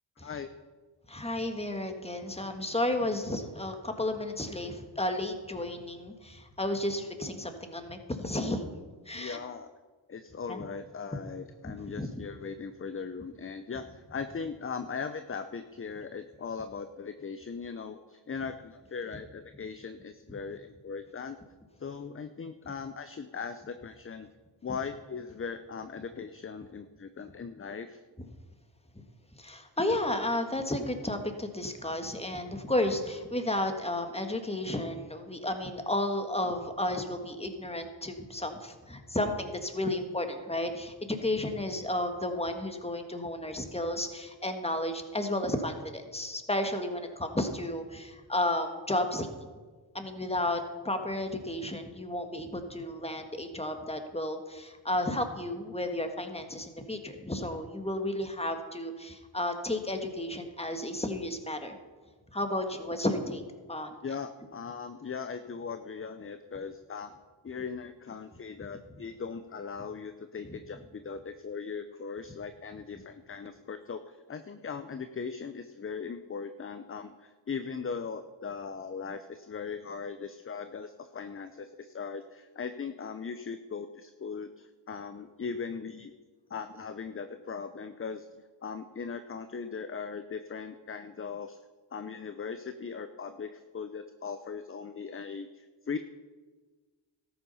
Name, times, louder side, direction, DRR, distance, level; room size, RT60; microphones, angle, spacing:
voice 1, 1.1-8.7 9.0-9.4 10.5-10.6 11.6-12.3 20.3-20.4 28.2-28.3 28.9-29.0 29.3-49.3 49.9-61.8 62.3-63.4 63.7-63.9 70.5-70.6, left 1 dB, 15° left, 6 dB, 1.7 m, -32 dB
voice 2, 9.1-9.7 10.1-21.4 21.8-24.3 24.6-28.0 64.0-67.2 67.4-86.2 86.5-88.3 88.6-91.6 91.9-96.0, left 5 dB, 30° left, 10 dB, 0.6 m, -39 dB
13.0 x 8.3 x 5.6 m, 1.4 s
cardioid pair, 55°, 46 cm